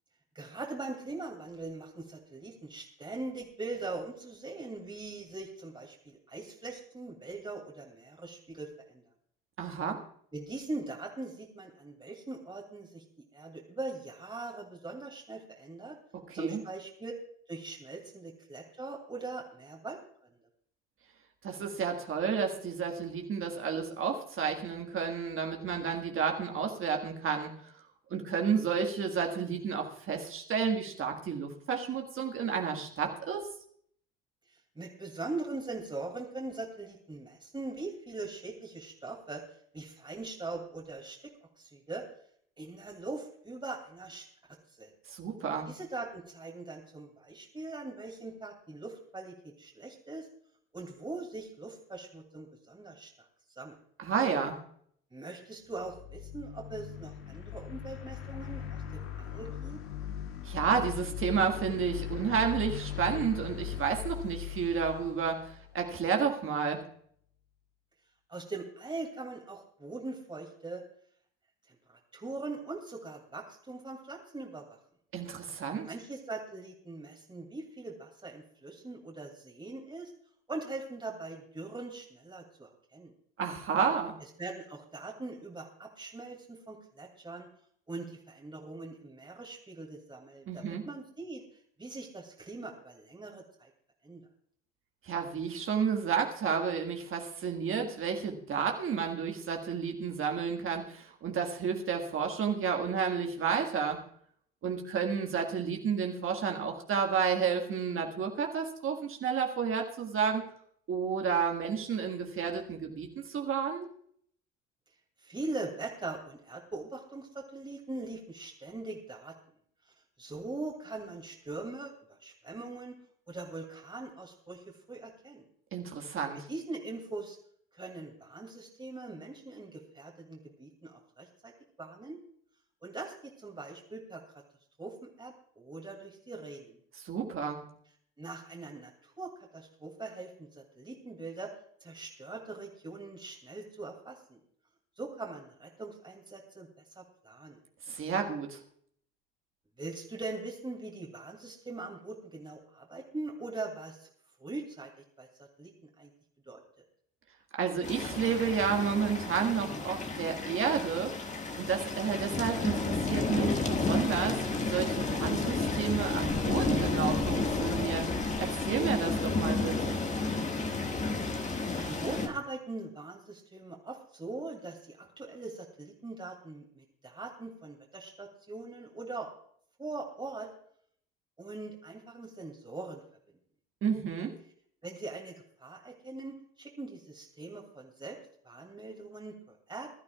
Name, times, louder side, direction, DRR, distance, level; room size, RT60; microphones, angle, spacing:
voice 1, 0.3-9.0 10.3-13.0 13.3-16.0 16.3-17.1 17.5-20.3 34.7-39.4 39.7-41.3 41.6-42.1 42.6-44.3 44.8-44.9 45.6-50.3 50.7-53.1 53.6-53.8 55.1-59.8 68.3-70.8 71.7-74.8 75.8-80.1 80.5-83.1 84.4-87.5 87.9-91.4 91.8-93.7 94.0-94.2 115.2-119.3 120.2-123.0 123.3-125.4 126.5-127.4 127.7-132.2 132.8-134.2 134.8-136.8 138.2-141.5 141.8-144.4 145.0-147.6 149.8-154.0 154.4-156.1 156.5-156.6 171.5-179.3 179.8-180.5 181.4-183.0 184.8-188.2 188.4-189.9, right 3 dB, 15° right, 0 dB, 2.7 m, -41 dB
voice 2, 9.6-10.0 16.3-16.6 21.4-27.7 28.1-33.5 45.1-45.7 54.0-54.6 60.4-66.8 75.1-75.9 83.4-84.2 90.5-90.8 95.0-104.0 104.6-110.4 110.9-113.9 125.7-126.4 137.0-137.6 147.9-148.6 157.5-168.1 168.4-170.0 183.8-184.3, right 6 dB, 45° right, 2 dB, 1.8 m, -31 dB
sound 1, 55.8-66.0, left 10 dB, 85° left, 1.3 m, -40 dB
sound 2, 157.8-172.3, left 3 dB, 25° left, 1.8 m, -31 dB
20.5 x 13.0 x 2.4 m, 0.62 s
hypercardioid pair, 65°, 30 cm